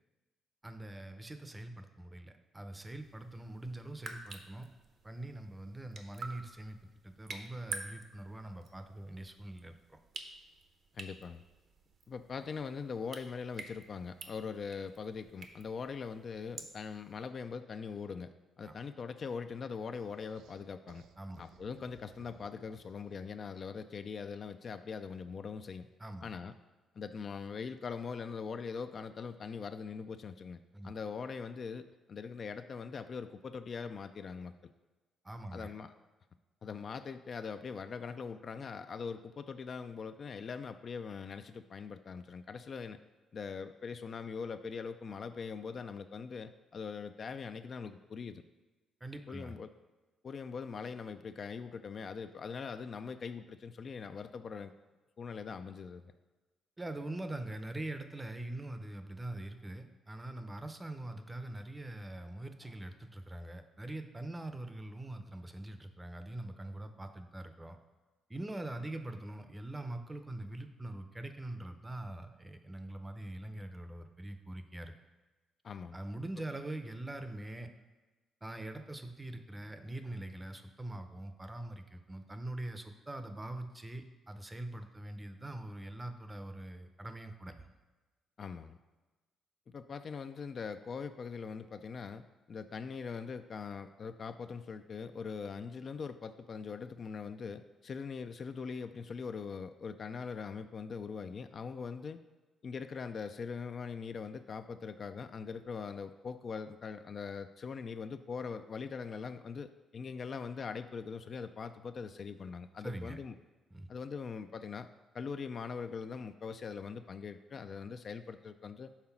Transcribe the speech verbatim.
அந்த விஷயத்த செயல்படுத்த முடியல. அத செயல்படுத்தணும், முடிஞ்ச அளவு செயல்படுத்தணும். பண்ணி நம்ம வந்து அந்த மழைநீர் சேமிப்பு திட்டத்த ரொம்ப விழிப்புணர்வா நம்ம பார்த்துக்க வேண்டிய சூழ்நிலையில இருக்கிறோம். கண்டிப்பாங்க. இப்ப பார்த்தீங்கன்னா வந்து இந்த ஓடை மாரிலாம் வச்சிருப்பாங்க. ஒரு ஒரு பகுதிக்கும். அந்த ஓடையில வந்து த மழை பெய்யும்போது தண்ணி ஓடுங்க. அந்த ஆமா, தண்ணி தொடர்ச்சியா ஓடிட்டு இருந்தா, அந்த ஓடைய ஓடையாவே பாதுகாப்பாங்க. ஆமா, அப்பவும் கொஞ்சம் கஷ்டம் தான் பாதுகாக்க சொல்ல முடியாது. ஏன்னா, அதில வர செடி அதெல்லாம் வச்சு அப்படியே அத கொஞ்சம் மூடவும் செய்யும். ஆமா. ஆனா, அந்த ம வெயில் காலமோ இல்லன்னா அந்த ஓடையில ஏதோ காரணத்தால தண்ணி வரது நின்னு போச்சுன்னு வச்சுக்கங்க. ம். அந்த ஓடைய வந்து அந்த இருக்கிற இடத்த வந்து அப்படியே ஒரு குப்பை தொட்டியாவே மாத்திர்றாங்க மக்கள். அத ஆமாங்க. மா அத மாத்திட்டு அத அப்படியே வருட கணக்குல விட்டுறாங்க. அது ஒரு குப்பை தொட்டி தான் போல இருக்கு. எல்லாருமே அப்படியே நெனச்சுட்டு பயன்படுத்த ஆரம்பிச்சுடுறாங்க. கடைசில என்ன இந்த பெரிய சுனாமியோ, இல்ல பெரிய அளவுக்கு மழை பெய்யும்போது தான் நம்மளுக்கு வந்து அதோட தேவை அன்னைக்கு தான் நம்மளுக்கு புரியுது. கண்டிப்பாங்க. புரியும்போது புரியும்போது மழைய நம்ம இப்படி கைவிட்டுட்டோமே! அது அதனால அது நம்மை கைவிட்டுருச்சுன்னு சொல்லி நான் வருத்தப்படுற சூழ்நிலை தான் அமைஞ்சதுங்க. இல்ல அது உண்மதாங்க. நெறைய இடத்துல இன்னும் அது அப்படிதான் அது இருக்குது. ஆனா நம்ம அரசாங்கம் அதுக்காக நெறைய முயற்சிகள் எடுத்துட்டு இருக்கிறாங்க. நெறைய தன்னார்வர்களும் அது நம்ம செஞ்சுட்டு இருக்கிறாங்க. அதையும் நம்ம கண்கூடா பார்த்துட்டு தான் இருக்கிறோம். இன்னும் அத அதிகப்படுத்தணும். எல்லா மக்களுக்கும் அந்த விழிப்புணர்வு கிடைக்கணுன்றது தான் எ எங்கள மாரி இளைஞர்களோட ஒரு பெரிய கோரிக்கையா இருக்கு. ஆமாங்க. அது முடிஞ்ச அளவு எல்லாருமே தான் இடத்த சுத்தி இருக்கிற நீர்நிலைகள சுத்தமாகவும், பராமரிக்க வைக்கணும். தன்னுடைய சொத்தா அத பாவிச்சு, அத செயல்படுத்த வேண்டியது தான் ஒரு எல்லாத்தோட ஒரு கடமையும் கூட. ஆமாங்க. இப்ப பார்த்தீங்கன்னா வந்து, இந்த கோவை பகுதியில வந்து பார்த்தீங்கன்னா, இந்த தண்ணீர வந்து கா அதாவது காப்பாத்தணும்னு சொல்லிட்டு, ஒரு ஐந்திலிருந்து ஒரு பத்து, பதினைந்து வருடத்துக்கு முன்ன வந்து, சிறுநீர் சிறுதுளி அப்படின்னு சொல்லி ஒரு ஒரு தன்னாளர் அமைப்பு வந்து உருவாகி, அவங்க வந்து இங்க இருக்கிற அந்த சிறுவாணி நீர வந்து காப்பாத்துறதுக்காக, அங்க இருக்கிற அந்த போக்குவரத்து அந்த சிறுவாணி நீர் வந்து போற வழித்தடங்கள் எல்லாம் வந்து எங்கெங்கெல்லாம் வந்து அடைப்பு இருக்குதுன்னு சொல்லி, அத பார்த்து பார்த்து அத சரி பண்ணாங்க. அதற்கு சரிங்க. வந்து ம். அது வந்து பார்த்தீங்கன்னா, கல்லூரி மாணவர்கள் தான் முக்காவாசி அதில வந்து பங்கேற்று, அத வந்து செயல்படுத்துறதுக்கு வந்து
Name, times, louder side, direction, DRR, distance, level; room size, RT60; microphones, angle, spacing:
voice 1, 0.6-4.7 5.0-6.8 7.0-10.0 18.6-18.7 21.2-21.4 26.0-26.3 30.7-30.9 35.2-35.7 49.0-49.6 56.8-67.8 68.3-74.9 75.9-77.7 78.4-87.7 112.8-113.2 113.7-113.9, right 1 dB, 15° right, 8 dB, 0.6 m, -43 dB
sound 1, 2.9-17.3, right 4 dB, 55° right, 0.7 m, -50 dB
voice 2, 10.9-11.4 12.1-21.0 21.4-25.9 26.2-26.5 26.9-34.7 35.5-35.9 36.6-43.0 43.3-48.4 49.3-49.7 50.2-54.7 55.2-56.0 75.6-76.0 88.4-88.8 89.7-102.2 102.6-113.3 113.9-114.9 115.1-118.9, left 5 dB, 50° left, 9 dB, 0.3 m, -42 dB
sound 2, 20.0-23.5, right 8 dB, 80° right, 0.3 m, -62 dB
5.7 x 3.8 x 5.8 m, 1.2 s
cardioid pair, 90°, 0 cm